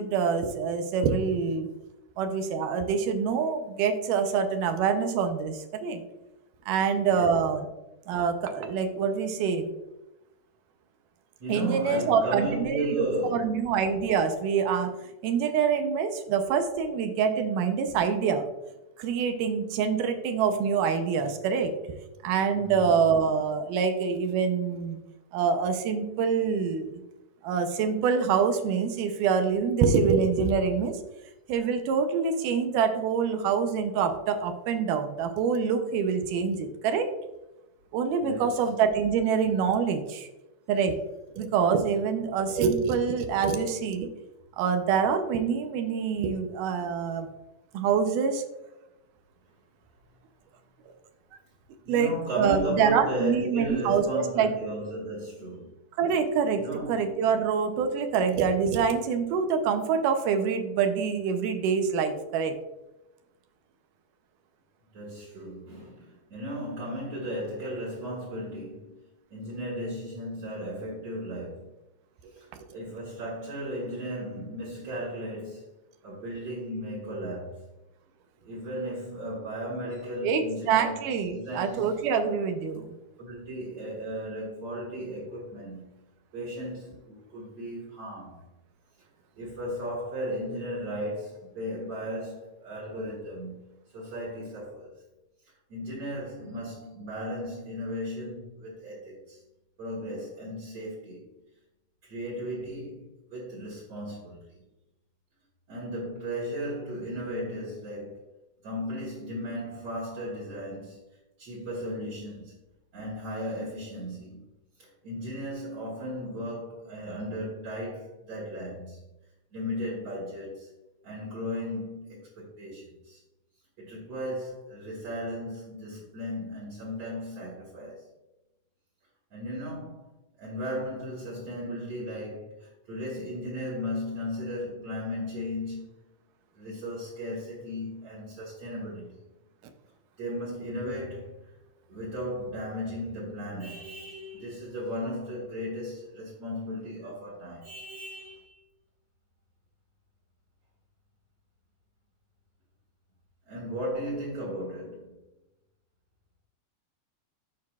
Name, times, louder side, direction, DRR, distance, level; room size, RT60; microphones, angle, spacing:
voice 1, 0.0-1.7 2.2-6.0 6.7-7.6 8.1-9.7 11.5-12.9 13.3-15.0 15.2-18.5 19.0-21.7 22.2-25.0 25.3-27.0 27.4-31.0 31.5-37.1 37.9-40.3 40.7-41.0 41.4-44.1 44.6-47.3 47.7-48.5 51.9-54.5 56.0-56.6 56.9-62.5 80.2-82.9, right 6 dB, 85° right, 7 dB, 2.3 m, -26 dB
voice 2, 6.8-7.6 11.4-13.7 22.5-23.0 38.2-38.6 51.8-55.7 56.6-57.1 64.9-69.0 69.3-71.7 72.3-75.7 76.0-77.7 78.4-82.0 83.2-85.9 86.3-88.5 89.4-93.6 93.9-94.9 95.7-99.4 99.8-101.2 102.0-104.4 105.7-108.3 108.6-111.0 111.4-112.6 112.9-114.5 114.8-119.0 119.5-120.7 121.0-123.2 123.8-128.1 129.3-130.1 130.4-135.9 136.5-139.2 140.2-141.5 141.9-148.6 153.5-155.2, equal, 55° right, -6 dB, 2.6 m, -35 dB
13.5 x 4.8 x 2.3 m, 0.95 s
omnidirectional pair, 3.7 m